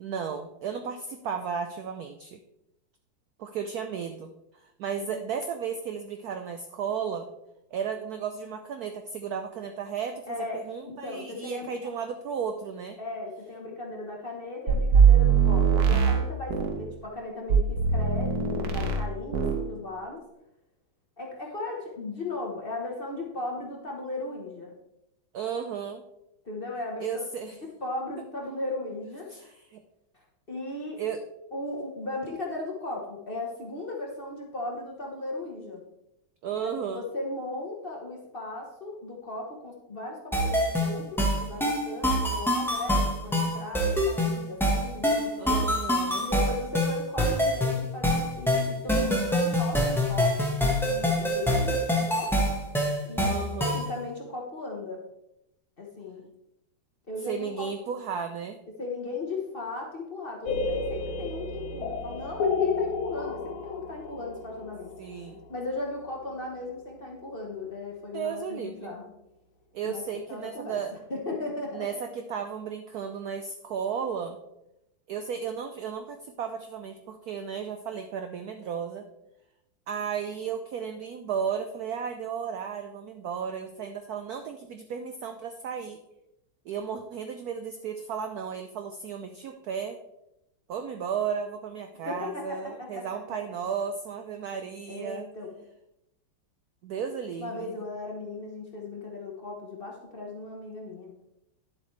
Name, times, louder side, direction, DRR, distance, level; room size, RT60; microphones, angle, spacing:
voice 1, 0.0-2.4 3.4-7.3 7.7-13.0 25.3-26.0 27.0-27.6 29.3-29.8 31.0-31.2 36.4-37.0 45.4-46.3 53.2-53.8 57.2-58.6 65.0-65.3 68.1-68.9 69.7-70.9 71.7-74.4 75.1-79.0 79.9-86.0 86.7-90.0 90.7-95.3 96.8-97.7, right 7 dB, 80° right, 7 dB, 0.8 m, -34 dB
voice 2, 10.3-11.7 13.0-20.2 21.2-24.7 26.4-27.3 27.8-29.3 30.5-31.0 31.5-35.8 36.5-45.6 46.2-50.3 50.6-52.3 53.0-53.3 53.6-55.0 55.8-56.2 57.1-57.7 58.8-64.9 65.5-69.1 69.8-71.9 92.1-93.2 94.9-95.5 97.3-101.1, left 2 dB, 35° left, -1 dB, 1.0 m, -37 dB
sound 1, 14.7-16.8 17.5-19.1 19.3-19.7, right 6 dB, 55° right, 1.4 m, -21 dB
sound 2, 40.3-53.9, equal, ahead, 0.9 m, -25 dB
sound 3, 60.5-66.2, left 4 dB, 85° left, 1.6 m, -32 dB
10.5 x 7.5 x 3.2 m, 0.87 s
omnidirectional pair, 2.2 m